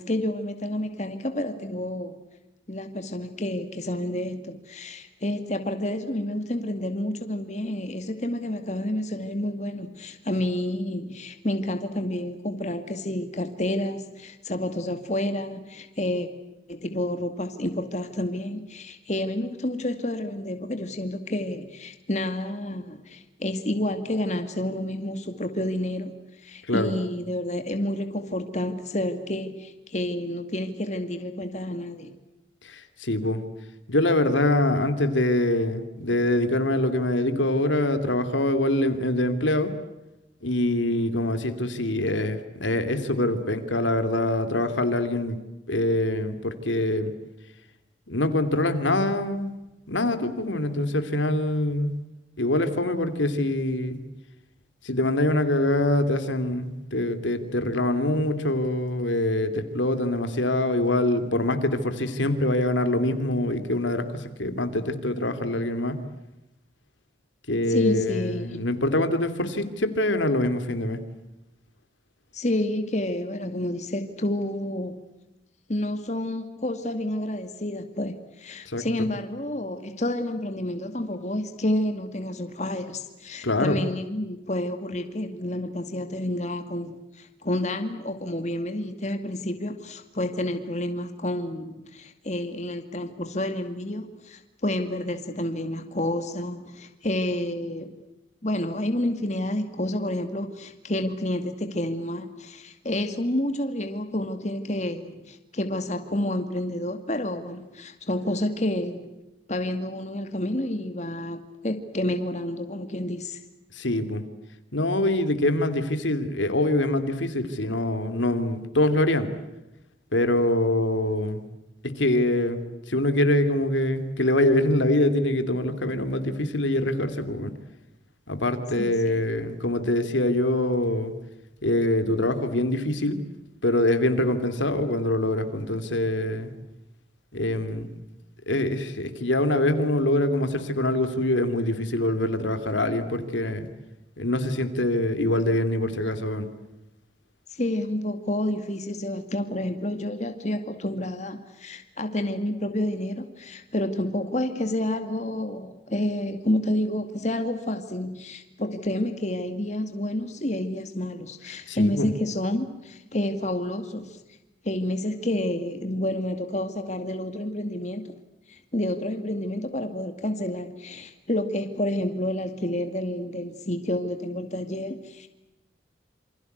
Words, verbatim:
que yo me meta en la mecánica, pero tengo las personas que, que saben de esto. Este, aparte de eso, a mí me gusta emprender mucho también. Ese tema que me acabas de mencionar es muy bueno. A mí me encanta también comprar, que sí, carteras, zapatos de afuera, eh, tipo ropas importadas también. Eh, a mí me gusta mucho esto de revender porque yo siento que nada es igual que ganarse uno mismo su propio dinero. Claro. Y de verdad es muy reconfortante saber que, que no tienes que rendirle cuentas a nadie. Sí, pues. Yo la verdad, antes de, de dedicarme a lo que me dedico ahora, trabajaba igual en- de empleado y como decís tú, sí, eh, eh, es súper penca, la verdad, trabajarle a alguien eh, porque no controlas nada, nada tú, pues, bueno, entonces al final igual es fome porque si, si te mandáis una cagada te hacen, te, te, te reclaman mucho, eh, te explotan demasiado, igual por más que te esforcís siempre vaya a ganar lo mismo y que una de las cosas que más detesto de trabajarle a alguien más, Sí, que no sí. importa cuánto te esforcís, siempre vas a ganar lo mismo a fin de mes. Sí, que bueno, como dices tú, no son cosas bien agradecidas, pues. Sin Exacto. embargo, esto del emprendimiento tampoco es que no tenga sus fallas. Claro, También puede ocurrir que la mercancía te venga con, con daño o como bien me dijiste al principio, puedes tener problemas con, eh, en el transcurso del envío, pueden perderse también las cosas. eh, bueno, hay una infinidad de cosas, por ejemplo, que los clientes te queden mal. Eh, son muchos riesgos que uno tiene que, que pasar como emprendedor, pero bueno, son cosas que va viendo uno en el camino y va eh, que mejorando, como quien dice. sí, pues. No, y de que es más difícil, eh, obvio que es más difícil, si no, no, todos lo harían. Pero es que si uno quiere como que, que le vaya bien en la vida, tiene que tomar los caminos más difíciles y arriesgarse, pues bueno. Sí, sí. Aparte, como te decía yo, eh, tu trabajo es bien difícil, pero es bien recompensado cuando lo logras, pues. Entonces, em, es, es que ya una vez uno logra como hacerse con algo suyo, es muy difícil volverle a trabajar a alguien porque no se siente igual de bien ni por si acaso, weón. Sí, es un poco difícil, Sebastián. Por ejemplo, yo ya estoy acostumbrada a tener mi propio dinero, pero tampoco es que sea algo, eh, como te digo, que sea algo fácil, porque créeme que hay días buenos y hay días malos. Hay Sí, pues. meses que son eh, fabulosos, hay meses que, bueno, me ha tocado sacar del otro emprendimiento, de otros emprendimientos para poder cancelar lo que es, por ejemplo, el alquiler del, del sitio donde tengo el taller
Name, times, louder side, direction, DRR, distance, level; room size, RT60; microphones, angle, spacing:
voice 1, 0.0-2.2 2.7-16.3 16.7-32.1 67.7-68.6 72.3-75.0 75.7-98.0 98.4-109.1 109.5-113.4 128.8-129.2 147.5-164.2 164.6-168.1 168.5-175.3, left 1 dB, 40° left, 7 dB, 2.3 m, -29 dB
voice 2, 32.6-33.4 33.9-39.7 40.4-45.4 45.7-47.1 48.1-49.5 49.9-51.9 52.4-54.0 54.8-66.0 67.5-71.0 78.7-78.8 83.4-83.8 113.7-114.2 114.7-119.4 120.1-121.4 121.8-122.6 122.9-127.5 128.3-131.1 131.6-133.2 133.6-136.5 137.3-137.9 138.5-143.7 144.2-146.5 161.7-162.1, left 1 dB, 85° left, 9 dB, 2.9 m, -24 dB
28.0 x 26.5 x 8.1 m, 0.96 s
head